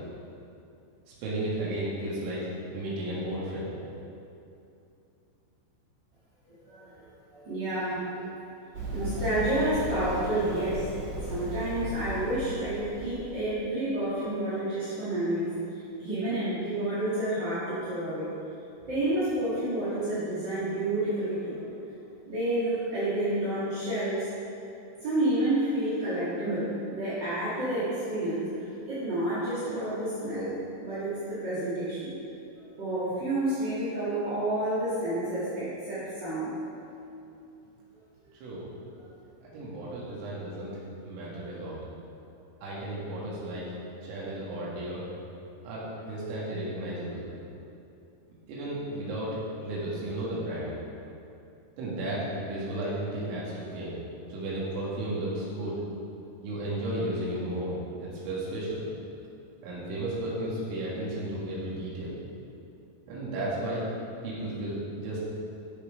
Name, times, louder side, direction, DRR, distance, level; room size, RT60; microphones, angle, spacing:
voice 1, 1.2-2.4 2.7-3.7 38.4-38.7 39.4-40.7 41.0-41.8 42.6-43.6 44.0-45.0 45.6-47.2 48.5-50.7 51.8-54.0 54.3-55.8 56.4-57.7 58.0-58.8 59.6-62.1 63.1-63.9 64.2-65.2, right 1 dB, 90° right, -7 dB, 4.3 m, -33 dB
voice 2, 6.5-7.0 7.3-8.1 8.9-10.9 11.3-18.3 18.9-21.6 22.3-24.3 25.0-32.1 32.8-36.5, right 1 dB, 35° right, -13 dB, 1.8 m, -30 dB
Run, 8.7-13.5, right 1 dB, 60° right, 1.9 m, -36 dB
11.5 x 7.0 x 5.1 m, 2.7 s
omnidirectional pair, 5.3 m